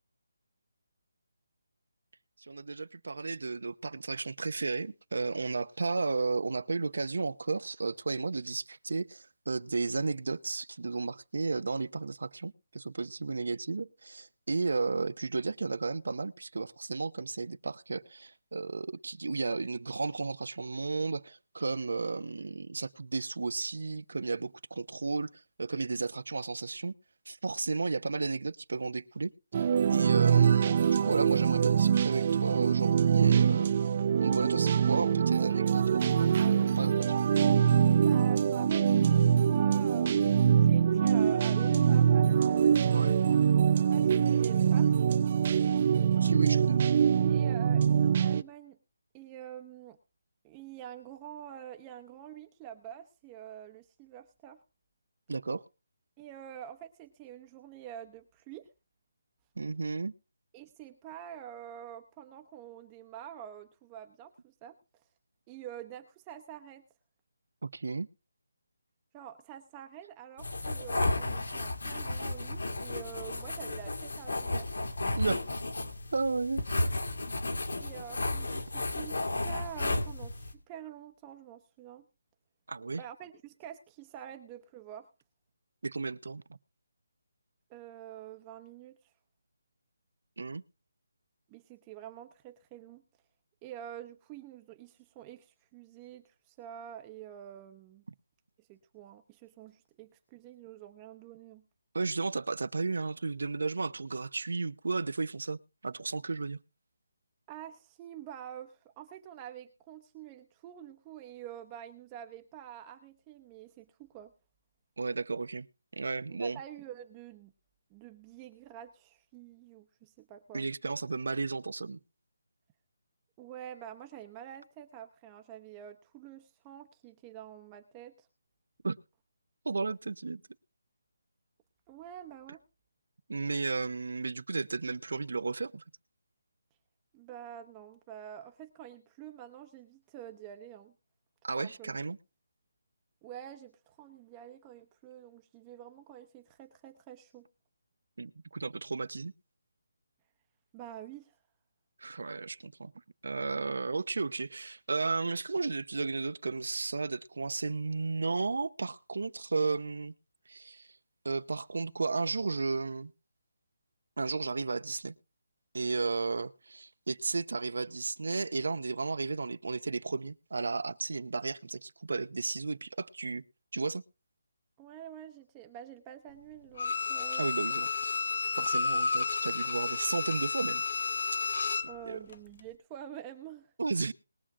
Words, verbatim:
Si on a déjà pu parler de nos parcs d'attractions préférés, euh, on n'a pas, euh, on n'a pas eu l'occasion encore, euh, toi et moi, de discuter euh, des anecdotes qui nous ont marquées euh, dans les parcs d'attractions, qu'elles soient positives ou négatives. Et, euh, et puis je dois dire qu'il y en a quand même pas mal, puisque bah, forcément, comme c'est des parcs euh, qui, où il y a une grande concentration de monde, comme euh, ça coûte des sous aussi, comme il y a beaucoup de contrôle, euh, comme il y a des attractions à sensations, forcément il y a pas mal d'anecdotes qui peuvent en découler. Et euh, voilà, moi j'aimerais bien discuter avec toi aujourd'hui. Et, euh, donc voilà, toi c'est quoi un peu tes anecdotes? Par exemple. Bah, moi, moi, j'ai été euh, à l'Europa Park, à Disney Park, Si oui, je connais. et, euh, et en Allemagne. Et euh, il y a un grand, euh, il y a un grand huit là-bas, c'est euh, le Silver Star. D'accord. Et euh, en fait, c'était une journée euh, de pluie. Mhm. Et c'est pas euh, pendant qu'on démarre, euh, tout va bien, tout ça. Et euh, d'un coup, ça s'arrête. Ok. Genre, ça s'arrête alors que euh, on était en plein grand huit et euh, moi j'avais la tête à l'envers. Non. Ah ouais. Et euh, c'était comme ça euh, pendant super longtemps, je m'en souviens. Ah ouais? Bah, en fait, jusqu'à ce qu'il s'arrête de pleuvoir. Mais combien de temps? Euh, vingt minutes. Mhm. Mais c'était vraiment très très long. Et euh, du coup, ils nous ont- ils se sont excusés, tout ça. Et, euh, et c'est tout, hein. Ils se sont juste excusés, ils nous ont rien donné, hein. Ouais, justement, t'as pas, t'as pas eu un truc de déménagement, un tour gratuit ou quoi? Des fois, ils font ça. Un tour sans queue, je veux dire. Ah si, bah, pff, en fait, on avait continué le tour, du coup, et euh, bah, ils nous avaient pas arrêté, mais c'est tout, quoi. Ouais, d'accord, ok. Ouais, On n'a bon. pas eu euh, de, de billets gratuits ou je sais pas Une quoi. expérience un peu malaisante, en somme. Ouais, bah, moi, j'avais mal à la tête après, hein. J'avais euh, tout le sang qui était dans ma tête. Oh, dans la tête, il était. Ouais, bah ouais. Mais, euh, mais du coup, t'avais peut-être même plus envie de le refaire, en fait. Bah non, bah, en fait, quand il pleut, maintenant, j'évite euh, d'y aller, hein, tout Ah ouais, simplement. carrément? Ouais, j'ai plus trop envie d'y aller quand il pleut, donc j'y vais vraiment quand il fait très très très chaud. Du coup, t'es un peu traumatisé. Bah oui. Ouais, je comprends. Euh, ok, ok. Euh, est-ce que moi j'ai des petites anecdotes comme ça, d'être coincé? Non, par contre, euh, euh, par contre quoi, un jour je, un jour j'arrive à Disney et euh, et tu sais, t'arrives à Disney et là on est vraiment arrivé dans les, on était les premiers à la, à- tu sais, il y a une barrière comme ça qui coupe avec des ciseaux et puis hop, tu, tu vois ça? Ouais, ouais, j'étais. Bah, j'ai le pass annuel, donc. Ah euh, oui, bah oui, c'est vrai. Forcément, t'as, t'as dû le voir des centaines de fois même. Et, euh, euh, des milliers de fois même.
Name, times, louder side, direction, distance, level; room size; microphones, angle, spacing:
voice 1, 2.5-25.3 25.6-26.9 27.3-29.3 29.9-33.7 34.2-37.1 42.9-43.2 46.2-46.9 55.3-55.6 59.6-60.1 67.6-68.1 75.2-75.6 76.1-76.6 82.7-83.0 85.8-86.4 90.4-90.6 101.9-105.6 105.8-106.6 115.0-115.7 115.9-116.6 120.5-122.0 128.8-129.0 129.7-130.4 133.3-135.8 141.4-142.2 148.2-149.3 152.0-152.9 153.2-160.1 160.5-160.9 161.2-163.1 164.2-165.1 165.7-173.4 173.7-174.0 177.3-180.8 182.0-182.2 183.8-184.1, right 3 dB, 70° right, 0.8 m, -33 dB
sound 1, 29.5-48.4, right 8 dB, 40° right, 0.5 m, -24 dB
voice 2, 38.0-42.3 43.9-44.9 47.2-48.8 49.1-50.0 50.4-54.6 56.2-58.7 60.5-64.8 65.5-66.8 69.1-74.7 77.8-82.1 82.9-85.1 87.7-89.1 91.5-93.0 93.6-98.0 98.6-101.6 107.5-114.3 116.4-117.5 117.9-120.7 123.4-128.3 131.9-132.6 137.1-140.9 141.6-141.9 143.2-147.5 150.7-151.4 174.8-177.8 181.9-183.7, right 10 dB, 20° right, 0.9 m, -47 dB
sound 2, 70.4-80.5, left 2 dB, 80° left, 2.6 m, -33 dB
Bowed string instrument, 176.8-182.0 182.3-182.4, left 5 dB, 60° left, 1.0 m, -31 dB
21.5 x 7.2 x 3.7 m
figure-of-eight pair, 165°, 0 cm